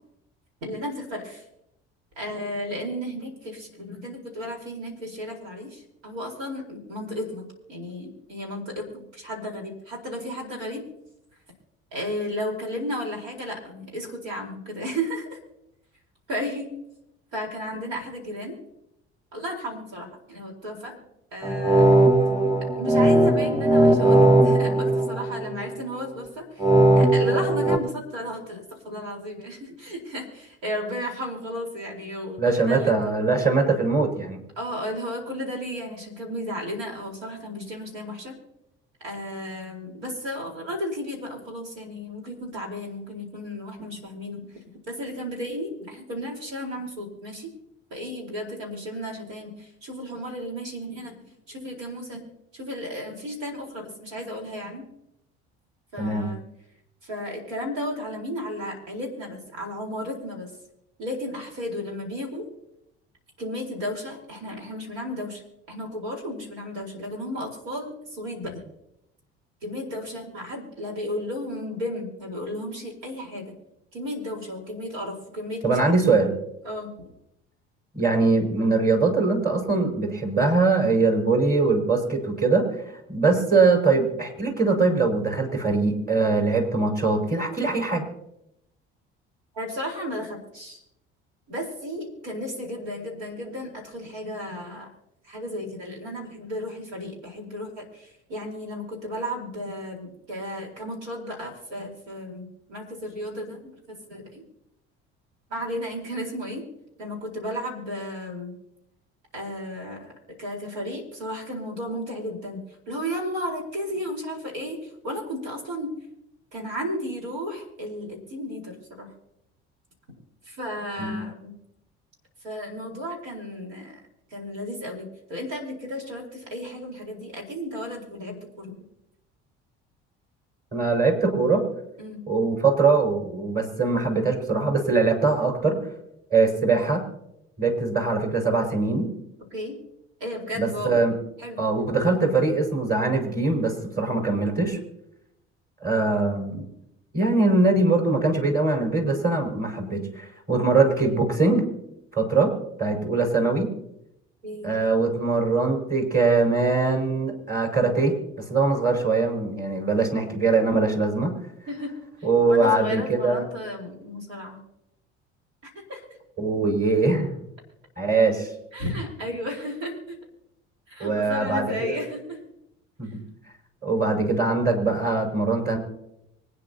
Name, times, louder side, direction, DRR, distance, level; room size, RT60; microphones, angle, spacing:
voice 1, 0.6-1.5 2.1-10.8 11.9-15.4 16.3-16.7 17.3-18.6 19.3-21.0 21.3-22.0 22.7-26.7 27.0-32.9 34.6-38.3 39.0-44.5 44.9-47.5 47.9-52.2 52.5-54.8 55.9-56.4 57.0-60.5 61.0-62.5 63.4-65.4 65.7-68.6 69.6-73.5 73.9-75.9 76.6-76.9 89.5-90.8 91.5-94.9 95.2-104.4 105.5-106.6 107.0-108.5 109.3-110.1 110.4-112.6 112.9-115.9 116.5-119.1 120.4-121.5 122.4-124.0 124.3-128.8 132.0-132.2 139.5-139.8 140.2-141.0 141.4-141.6 146.2-146.6 154.4-154.8 161.7-161.9 162.5-164.6 165.7-166.0 168.7-170.2 170.9-172.4, equal, 75° right, 0 dB, 4.4 m, -34 dB
sound 1, 21.4-25.7 26.6-27.8, right 1 dB, 10° right, 1.9 m, -19 dB
voice 2, 32.4-34.4 56.0-56.3 75.6-76.3 77.9-82.7 83.1-88.0 121.0-121.2 130.7-131.6 132.3-135.8 136.3-137.1 137.6-139.1 140.6-141.1 141.6-144.8 145.8-146.6 147.1-151.7 152.1-152.5 152.8-153.7 154.6-161.3 162.2-163.5 166.4-167.3 168.0-168.5 171.0-171.9 173.0-173.2 173.8-175.8, right 3 dB, 30° right, 2 dB, 5.5 m, -22 dB
25.5 x 9.9 x 2.9 m, 0.82 s
hypercardioid pair, 60°, 33 cm